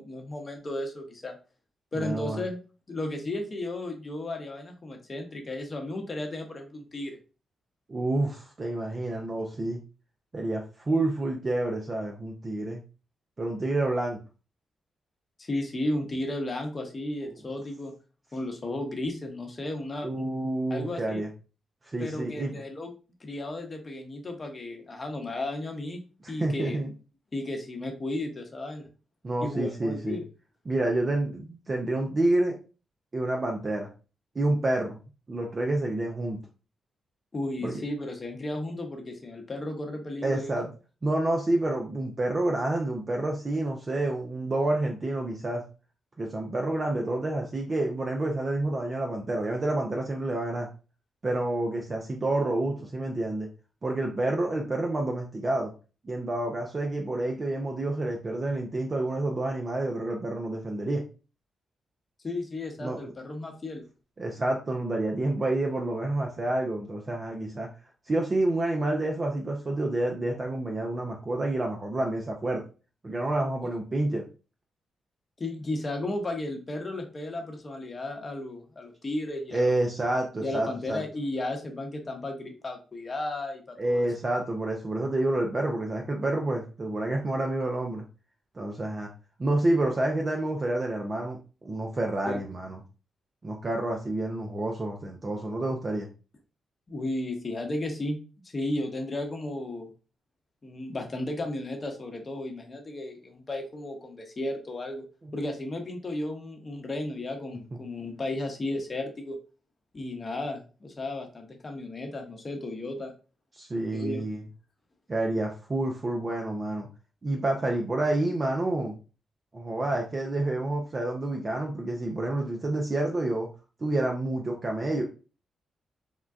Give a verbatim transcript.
no es momento de eso quizás. Pero no, entonces, bueno. Lo que sí es que yo, yo haría vainas como excéntricas y eso. A mí me gustaría tener, por ejemplo, un tigre. Uf, te imaginas, no, sí. Sería full, full chévere, ¿sabes? Un tigre. Pero un tigre blanco. Sí, sí, un tigre blanco así, exótico, con los ojos grises, no sé, una, uh, algo así. Sí, pero sí. que tenerlo criado desde pequeñito para que, ajá, no me haga daño a mí y que, y que sí me cuide y toda esa vaina. No, y sí, sí, sí. Mira, yo ten, tendría un tigre y una pantera y un perro, los tres que se crían juntos. Uy, porque... sí, pero se han criado juntos porque si no el perro corre peligro. Exacto. No, no, sí, pero un perro grande, un perro así, no sé, un, un dogo argentino quizás, porque son perros grandes, todos así que, por ejemplo, que sean del mismo tamaño de la pantera. Obviamente la pantera siempre le va a ganar, pero que sea así todo robusto, ¿sí me entiendes? Porque el perro, el perro es más domesticado, y en dado caso de que por ahí que hoy en motivo se les pierde el instinto a alguno de esos dos animales, yo creo que el perro nos defendería. Sí, sí, exacto, no, el perro es más fiel. Exacto, nos daría tiempo ahí de por lo menos hacer algo, entonces, ajá, quizás... Sí o sí, un animal de esos así exóticos debe, debe estar acompañado de una mascota y la mascota también sea fuerte. Porque no le vamos a poner un pincher. Y quizá como para que el perro les pegue la personalidad a los, a los tigres y a, exacto, y a exacto, la pantera exacto. Y ya sepan que están para, para cuidar y para todo exacto, eso. por eso, por eso te digo lo del perro, porque sabes que el perro pues te supone que es mejor amigo del hombre. Entonces, ajá. No, sí, pero sabes que también me gustaría tener, hermano, unos Ferrari, sí. hermano. Unos carros así bien lujosos, ostentosos, ¿no te gustaría? Uy, fíjate que sí, sí, yo tendría como bastante camioneta sobre todo, imagínate que en un país como con desierto o algo, porque así me pinto yo un, un reino ya, con, con un país así desértico y nada, o sea, bastantes camionetas, no sé, Toyota. Sí, quedaría full, full bueno, mano. Y para salir por ahí, mano, ojo, es que debemos saber dónde ubicarnos, porque si por ejemplo tuviste el desierto, yo tuviera muchos camellos.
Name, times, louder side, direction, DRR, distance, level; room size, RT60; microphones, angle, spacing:
voice 1, 0.0-1.4 1.9-2.6 2.9-7.2 15.4-17.9 18.3-20.2 20.7-21.2 22.0-22.9 23.2-26.0 26.3-26.8 27.3-28.9 29.4-30.2 37.3-40.5 62.2-63.8 75.4-79.8 80.4-84.1 92.3-92.4 96.9-98.2 98.4-99.9 100.6-105.1 105.3-109.4 109.9-113.1 113.9-114.2, left 1 dB, 40° left, 3 dB, 0.8 m, -34 dB
voice 2, 1.9-2.4 7.9-9.8 10.3-12.8 13.4-14.2 20.0-21.3 21.9-22.5 26.2-26.9 29.2-30.2 30.7-32.5 33.1-33.9 34.3-35.0 35.3-36.4 37.6-37.8 40.2-40.7 41.0-45.6 46.2-50.7 51.2-53.5 53.8-55.7 56.0-61.0 62.8-63.0 64.2-67.7 68.1-72.6 73.0-74.2 79.5-81.0 83.8-88.0 88.5-89.1 89.4-92.8 93.4-96.1 113.6-114.4 115.1-116.9 117.2-119.0 119.5-123.5 123.8-125.0, right 2 dB, 40° right, 1 dB, 0.6 m, -28 dB
3.7 x 2.2 x 2.5 m, 0.33 s
hypercardioid pair, 40°, 0 cm